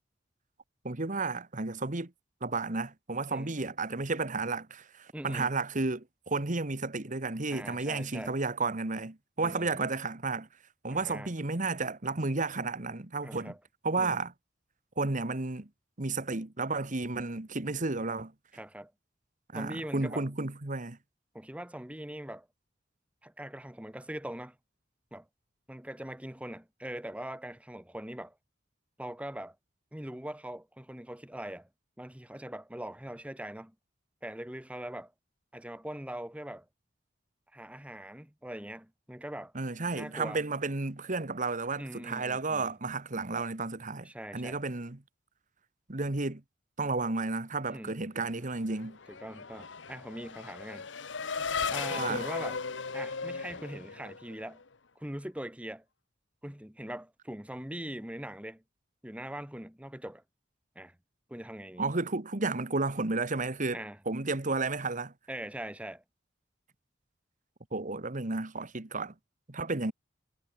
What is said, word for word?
ผมคิดว่าหลังจากซอมบี้ระบาดนะผมว่าซอืมอมบี้อ่ะอาจจะไม่ใช่ปัญหาหลักปัญอืมอืมหาหลักคือคนที่ยังมีสติด้วยกันที่อ่าจะมาใช่ใช่แย่งชิงทรัพยากรกันไปเพราะอืมอืมว่าทรัพยากรจะขาดมากผมอ่ว่าซอมบี้าไม่น่าจะรับมือยากขนาดนั้นเท่าคนอ่าครับเพราะว่าอืมคนเนี่ยมันมีสติแล้วบางทีมันคิดไม่ซื่อกับเราครับครับซอ่าอมบี้มันก็แบบคุณคุณคุณคุณแม่ผมคิดว่าซอมบี้นี่แบบการกระทำของมันก็ซื่อตรงเนอะแบบมันก็จะมากินคนอ่ะเออแต่ว่าการกระทำของคนนี่แบบเราก็แบบไม่รู้ว่าเขาคนคนหนึ่งเขาคิดอะไรอ่ะบางทีเขาอาจจะแบบมาหลอกให้เราเชื่อใจเนาะแต่ลึกๆเขาแล้วแบบอาจจะมาปล้นเราเพื่อแบบหาอาหารอะไรอย่างเงี้ยมันก็แบบเออใช่น่ากลัวทำเป็นมาเป็นเพื่อนกับเราแต่ว่าสุดอืมอืมท้ายแล้วก็อืมอืมมาหักหลังเราในตอนสุดท้ายใช่ใช่อันนี้ก็เป็นเรื่องที่ต้องระวังไว้นะถ้าแบอืมบเกิดเหตุการณ์นี้ขึ้นมาจริงถูกต้องถูกต้องอ่ะผมมีคำถามแล้วกัน อ่าๆว่าสมมติว่าแบบอ่ะไม่ใช่คุณเห็นข่าวในทีวีแล้วคุณรู้สึกตัวอีกทีอ่ะคุณเห็นเห็นแบบฝูงซอมบี้เหมือนในหนังเลยอยู่หน้าบ้านคุณอะนอกกระจกอ่ะอ่ะคุณจะทำไงอย่างนี้อ๋อคือทุกทุกอย่างมันโกลาหลไปแล้วใช่ไหมคือผมอ่าเตรียมตัวอะไรไม่ทันละ เออใช่ใช่โอ้โหแป๊บนึงนะขอคิดก่อนถ้าเป็นอย่าง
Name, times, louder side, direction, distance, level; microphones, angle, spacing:
voice 1, 0.8-2.1 2.4-10.5 10.8-13.5 13.8-14.3 15.0-15.7 16.0-18.3 19.5-21.0 39.5-45.0 45.9-46.4 46.8-49.0 51.9-52.3 61.8-65.1 67.7-69.1 69.5-69.9, right 3 dB, 45° right, 1.5 m, -32 dB
voice 2, 5.1-5.5 7.5-8.4 9.4-9.8 10.9-11.3 13.2-13.6 14.0-14.2 18.5-18.9 19.5-20.3 21.3-22.5 23.2-24.6 25.1-25.3 25.7-28.4 29.0-29.6 29.9-31.7 32.0-33.7 34.2-35.1 35.5-36.7 37.5-39.5 39.9-40.4 41.8-42.7 44.0-44.6 47.7-47.9 49.1-50.9 51.2-51.3 51.7-52.6 52.9-54.6 55.0-55.8 56.4-58.6 59.0-60.2 60.8-61.0 61.3-61.9 63.7-64.0 65.3-66.0, right 1 dB, 5° right, 1.8 m, -42 dB
Race car auto racing / Accelerating revving vroom, 48.5-54.6, left 5 dB, 70° left, 1.1 m, -36 dB
head